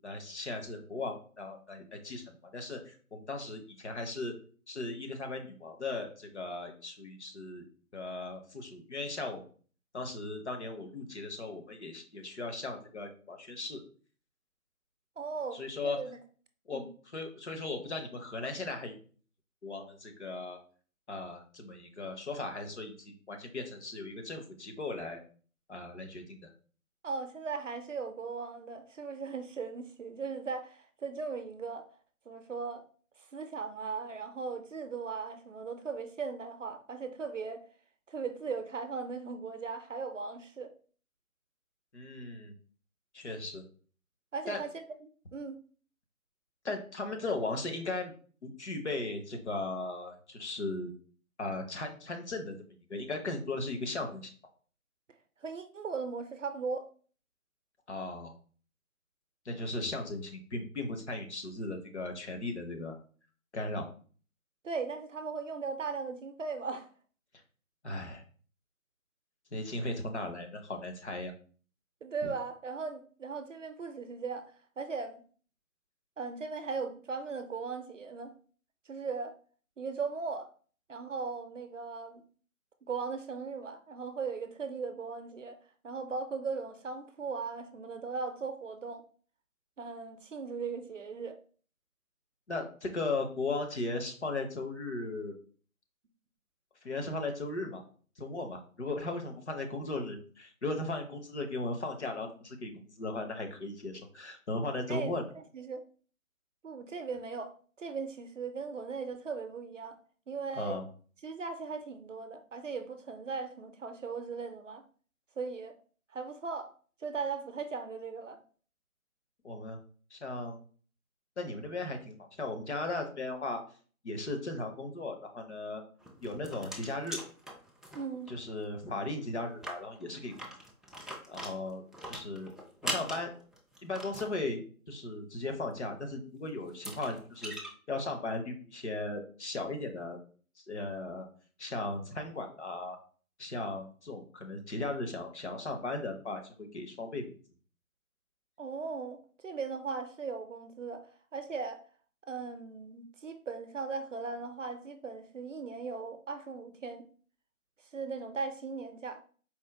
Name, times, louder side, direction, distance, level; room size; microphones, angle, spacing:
voice 1, 0.0-4.3 4.7-7.7 7.9-9.4 9.9-13.8 15.5-16.0 16.7-16.8 17.1-19.0 19.6-20.6 21.1-25.2 25.7-26.5 41.9-42.5 43.1-43.6 44.5-44.6 46.6-48.1 48.4-50.9 51.4-54.3 57.9-58.3 59.4-63.0 63.5-63.9 67.8-68.2 69.5-71.3 72.2-72.3 92.5-95.4 96.8-97.8 98.2-105.2 110.6-110.8 119.4-119.8 120.1-120.6 121.4-123.6 124.0-125.8 126.2-127.2 128.3-130.5 131.3-132.5 132.8-133.3 133.8-134.6 134.9-137.5 137.9-140.2 140.7-141.3 141.6-143.0 143.4-147.3, left 2 dB, 50° left, 0.7 m, -37 dB
voice 2, 15.2-16.2 16.7-16.9 27.0-31.9 32.3-32.8 33.3-37.6 38.1-40.7 44.3-44.7 45.3-45.6 55.4-56.9 64.6-66.9 72.0-75.2 76.2-78.3 78.9-79.3 79.8-80.5 80.9-82.2 82.8-85.6 85.8-89.0 89.8-91.4 104.9-105.8 106.6-110.0 110.3-110.8 111.2-114.8 115.4-115.7 116.1-116.7 117.0-118.4 127.9-128.3 148.6-151.0 151.3-151.8 152.3-157.0 157.9-159.2, right 5 dB, 60° right, 0.5 m, -38 dB
sound 1, 126.0-128.3 128.6-128.7 129.0-129.1 129.5-134.3 136.1-136.2 136.7-137.7, equal, ahead, 0.3 m, -41 dB
4.4 x 2.0 x 3.3 m
figure-of-eight pair, 155°, 43 cm